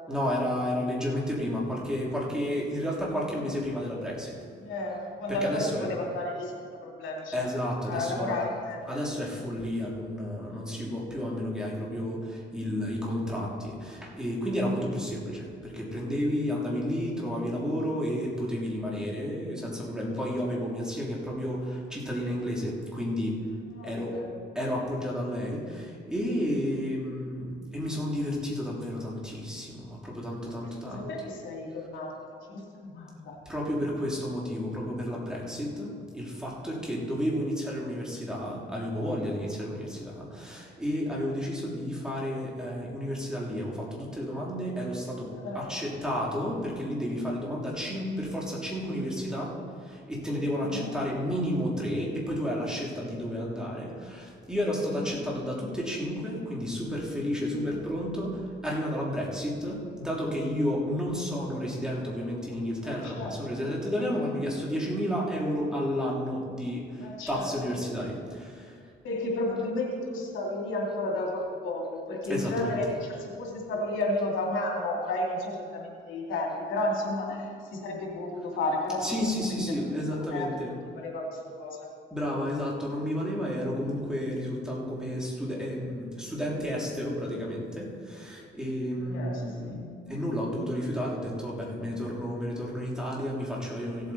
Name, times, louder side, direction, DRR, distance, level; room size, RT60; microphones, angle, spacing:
voice 1, 0.1-4.4 5.3-5.9 7.3-8.4 8.9-23.4 23.8-24.1 24.5-31.1 33.4-49.5 49.8-68.7 72.3-72.7 79.0-80.7 82.1-89.8 90.1-94.1, equal, 5° right, -4 dB, 2.9 m, -31 dB
voice 2, 4.6-6.5 6.8-7.5 7.8-9.0 20.3-20.4 23.8-24.3 30.6-32.2 32.5-33.4 45.2-45.8 50.6-50.9 55.0-55.2 57.6-57.8 62.8-63.4 67.0-67.5 69.0-79.2 79.4-79.6 80.3-81.9 89.0-90.2, left 2 dB, 80° left, -1 dB, 2.5 m, -33 dB
16.5 x 8.1 x 4.2 m, 2.1 s
cardioid pair, 90°, 20 cm